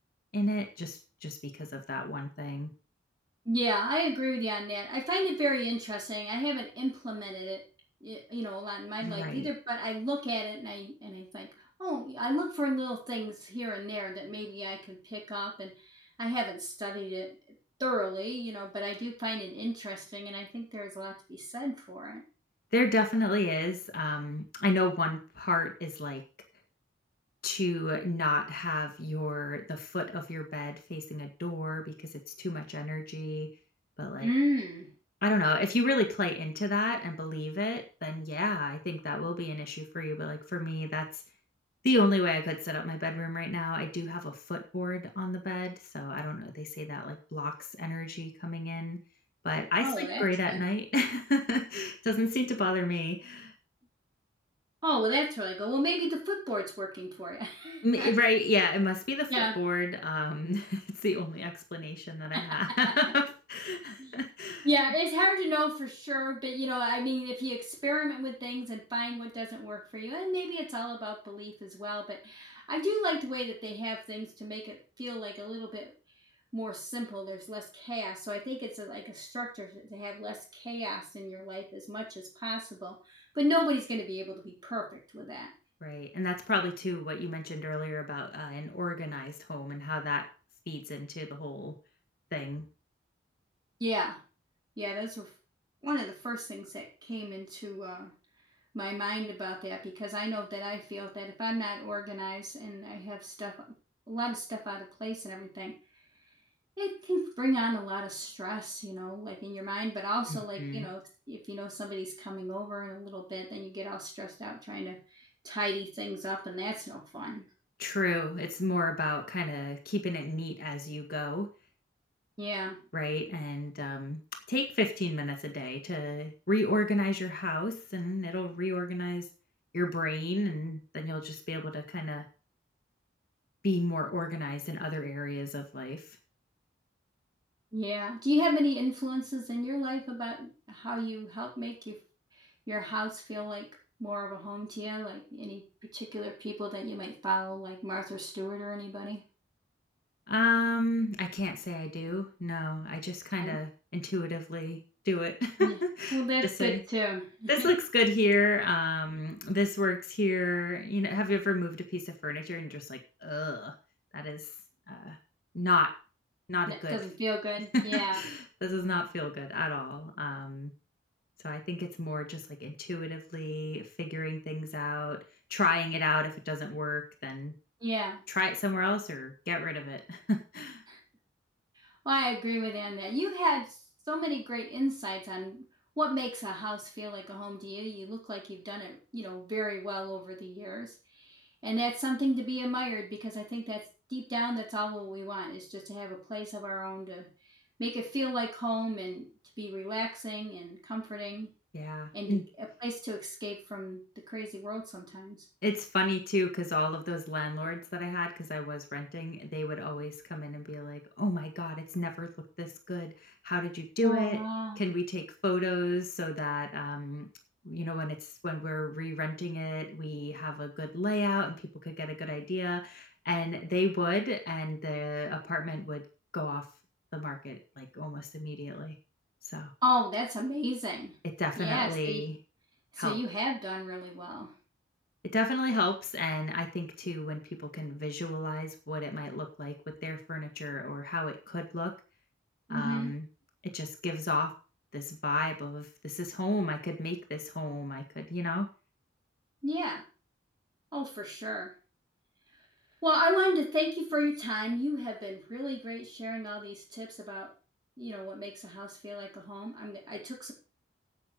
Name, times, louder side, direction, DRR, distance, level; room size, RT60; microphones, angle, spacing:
voice 1, 0.3-2.7 9.0-9.5 22.7-26.2 27.4-32.1 32.4-33.5 34.0-34.3 35.2-41.2 41.8-49.0 49.4-53.5 57.8-64.7 85.8-90.3 90.7-91.7 92.3-92.6 110.3-110.9 117.8-121.5 122.9-124.2 124.5-129.3 129.7-132.3 133.6-136.0 150.3-154.8 155.1-156.2 156.6-156.8 157.5-163.7 164.1-164.5 164.9-165.2 165.5-165.9 166.5-167.0 167.7-170.7 171.4-175.2 175.5-177.5 178.3-180.8 201.7-202.4 205.6-212.3 212.6-214.4 214.8-217.3 217.6-226.0 226.3-226.7 227.1-229.0 229.5-229.7 231.4-232.4 233.0-233.2 235.3-241.9 242.7-243.2 243.6-244.5 244.9-248.7, left 2 dB, 50° left, 4 dB, 1.9 m, -32 dB
voice 2, 3.4-7.6 8.0-11.5 11.8-17.3 17.8-22.2 34.2-34.9 49.8-50.6 54.8-58.1 59.3-59.6 62.3-62.4 64.0-64.2 64.6-75.9 76.5-85.5 93.8-94.2 94.8-95.3 95.8-98.1 98.7-103.5 104.1-105.7 106.8-111.0 111.3-117.4 122.4-122.8 137.7-142.0 142.4-143.7 144.0-145.6 145.9-149.2 153.4-153.6 155.6-155.8 156.1-157.7 166.7-168.2 177.8-178.2 180.9-181.0 182.0-183.7 184.1-185.6 186.0-193.8 194.1-197.3 197.8-199.3 199.6-201.5 202.1-204.0 204.3-205.4 214.0-214.8 229.8-231.1 231.6-232.2 232.9-234.5 242.7-243.1 249.6-250.0 250.9-251.7 253.0-257.5 258.0-260.5, equal, 25° right, -1 dB, 4.6 m, -33 dB
9.0 x 8.6 x 6.6 m, 0.35 s
head